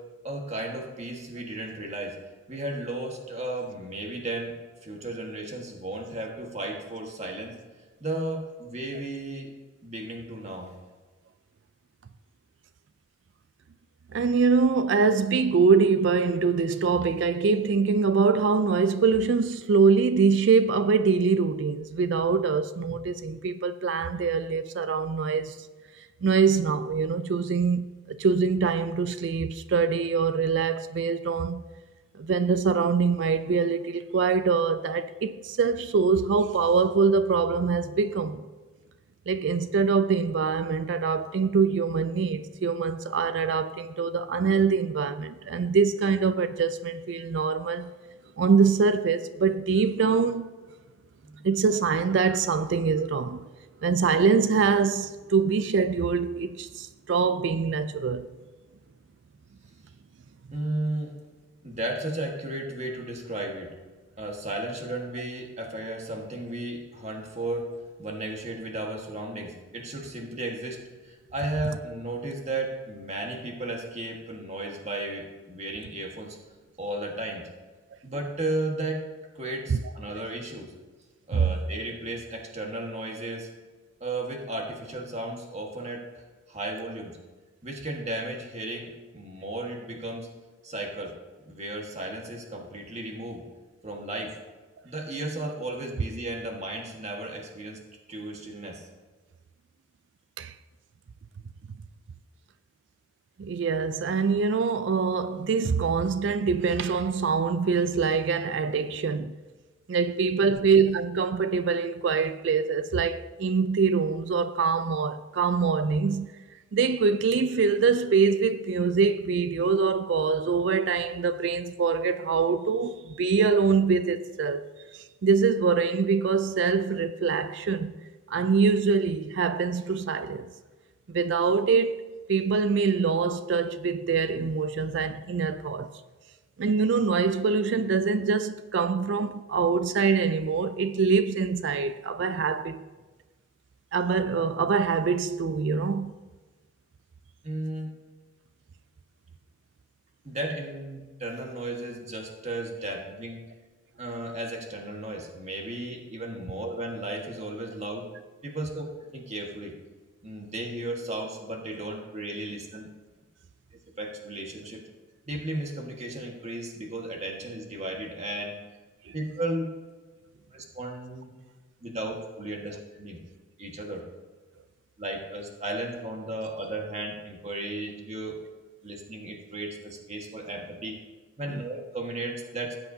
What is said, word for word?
a kind of peace we didn't realize we had lost. Uh, maybe then future generations won't have to fight for silence the way we beginning to now. And you know, as we go deeper into this topic, I keep thinking about how noise pollution slowly reshape our daily routines without us noticing. People plan their lives around noise noise now, you know, choosing choosing time to sleep, study or relax based on when the surrounding might be a little quieter. That itself shows how powerful the problem has become. Like instead of the environment adapting to human needs, humans are adapting to the unhealthy environment. And this kind of adjustment feels normal on the surface, but deep down it's a sign that something is wrong. When silence has to be scheduled, it stops being natural. Mm, that's such an accurate way to describe it. Uh, silence shouldn't be a something we hunt for or negotiate with our surroundings. It should simply exist. I have noticed that many people escape noise by wearing earphones all the time, but uh, that creates another issue. Uh, they replace external noises uh, with artificial sounds, often at high volumes, which can damage hearing more. It becomes cycle where silence is completely removed from life. The ears are always busy and the minds never experience true stillness. Yes, and you know, uh, this constant depends on sound feels like an addiction. Like people feel uncomfortable in quiet places, like empty rooms or calm or calm mornings. They quickly fill the space with music, videos, or calls. Over time, the brains forget how to be alone with itself. This is worrying because self reflection unusually happens to silence. Without it, people may lose touch with their emotions and inner thoughts. And you know, noise pollution doesn't just come from outside anymore, it lives inside our habit, our, uh, our habits too, you know. Mm, that internal noise is just as damaging uh, as external noise, maybe even more when life is always loud. People stop listening carefully. Mm, they hear sounds, but they don't really listen. This affects relationships. Deeply miscommunication increase because attention is divided and people respond without fully understanding each other. Like uh, silence, on the other hand, encourage you listening. It creates the space for empathy. When noise dominates, that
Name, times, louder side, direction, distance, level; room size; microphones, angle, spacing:
voice 1, 0.2-2.1 2.5-4.5 4.8-7.5 8.0-9.5 9.8-10.7 51.2-51.5 60.5-61.1 61.6-63.7 64.2-67.7 68.0-76.4 76.8-77.5 78.0-79.0 79.3-80.7 81.3-83.5 84.0-87.2 87.6-90.3 90.6-91.1 91.5-93.4 93.8-94.3 94.8-97.8 98.1-98.9 147.4-147.9 150.2-153.4 154.0-158.0 158.4-159.7 160.2-162.9 164.0-164.8 165.3-168.5 169.1-169.7 170.5-171.3 171.8-173.2 173.6-174.0 175.0-178.4 178.8-181.0 181.4-182.8, right 1 dB, 35° right, 1.5 m, -34 dB
voice 2, 14.1-25.6 26.2-31.6 32.2-38.4 39.3-47.9 48.4-50.5 51.4-53.5 53.8-58.3 79.7-79.8 81.3-81.5 100.4-100.5 103.4-109.3 109.9-116.3 116.7-124.7 124.9-128.0 128.3-130.5 131.1-132.0 132.3-135.9 136.6-142.9 143.9-146.1 169.1-169.2, right 5 dB, 65° right, 0.4 m, -24 dB
18.0 x 7.9 x 2.8 m
head